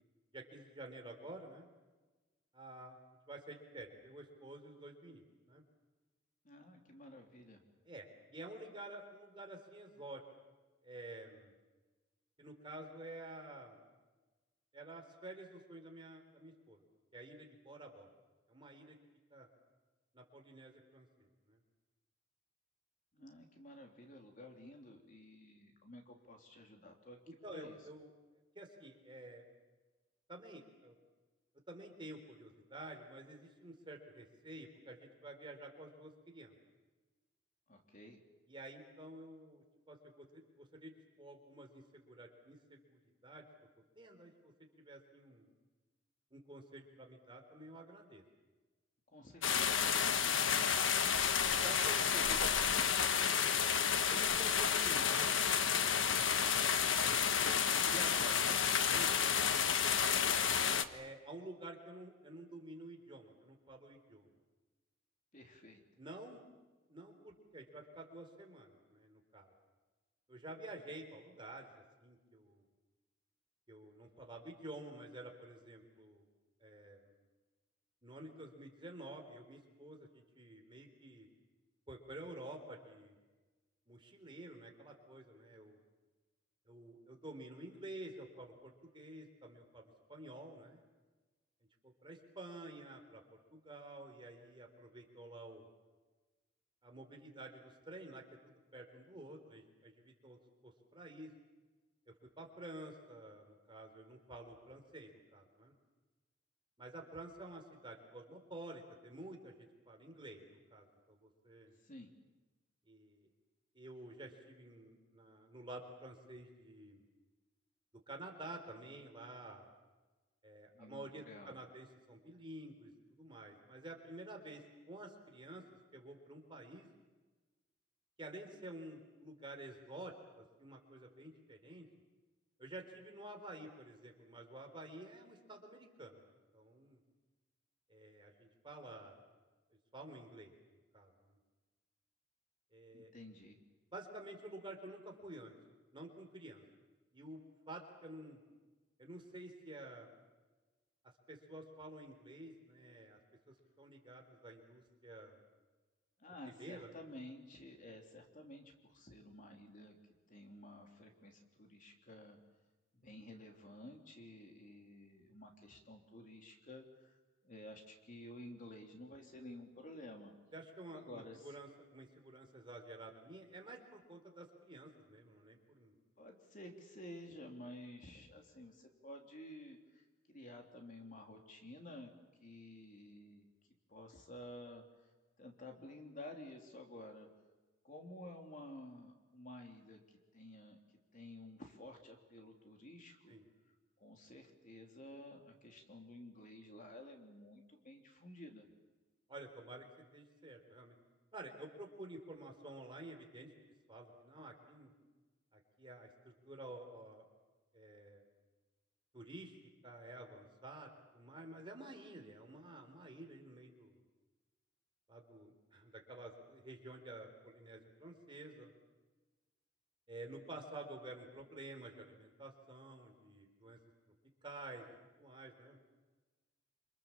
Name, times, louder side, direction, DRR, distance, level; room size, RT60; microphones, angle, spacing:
voice 1, 0.3-1.7 2.5-3.0 3.3-5.6 7.8-10.2 10.8-11.5 12.4-13.9 14.7-16.8 17.1-18.1 18.5-19.0 19.3-19.5 20.1-21.6 27.4-28.1 28.5-29.4 30.3-30.9 31.7-36.6 38.5-43.5 44.0-44.5 44.8-45.5 46.3-48.2 51.6-52.6 54.1-56.2 57.7-59.6 60.9-64.3 66.0-66.4 66.9-69.5 70.3-71.7 72.0-72.6 73.7-76.3 76.6-77.1 78.0-81.3 81.9-83.1 83.9-85.8 86.7-90.8 91.8-95.7 96.8-98.2 98.7-101.3 102.2-105.7 106.8-111.8 112.9-113.3 113.7-117.0 118.1-119.7 120.4-122.9 123.2-125.6 125.9-126.9 128.2-131.9 132.6-137.0 137.9-139.2 139.9-141.4 142.7-143.1 143.9-145.5 145.9-146.6 147.1-147.4 147.7-148.4 149.0-150.1 151.3-153.2 153.5-155.4 156.5-157.0 170.5-175.9 193.3-193.4 199.3-199.9 200.1-200.9 201.3-204.9 205.5-207.2 207.7-208.2 209.1-214.0 215.1-218.7 220.1-223.8 224.4-224.9 225.2-225.8, right 1 dB, 25° right, 3 dB, 4.2 m, -51 dB
voice 2, 6.4-7.6 23.1-27.2 27.5-27.8 37.7-38.2 49.1-50.4 65.3-65.8 111.8-112.1 120.7-121.5 142.9-143.6 156.2-160.0 160.3-162.4 162.9-170.3 170.9-171.5 176.2-182.1 182.4-183.5 183.9-184.8 185.4-187.3 187.8-190.0 190.3-190.8 191.1-193.4 194.0-198.6, left 1 dB, 45° left, 3 dB, 3.3 m, -53 dB
sound 1, 49.4-60.8, left 7 dB, 80° left, 1.3 m, -31 dB
27.5 x 27.5 x 7.5 m, 1.2 s
head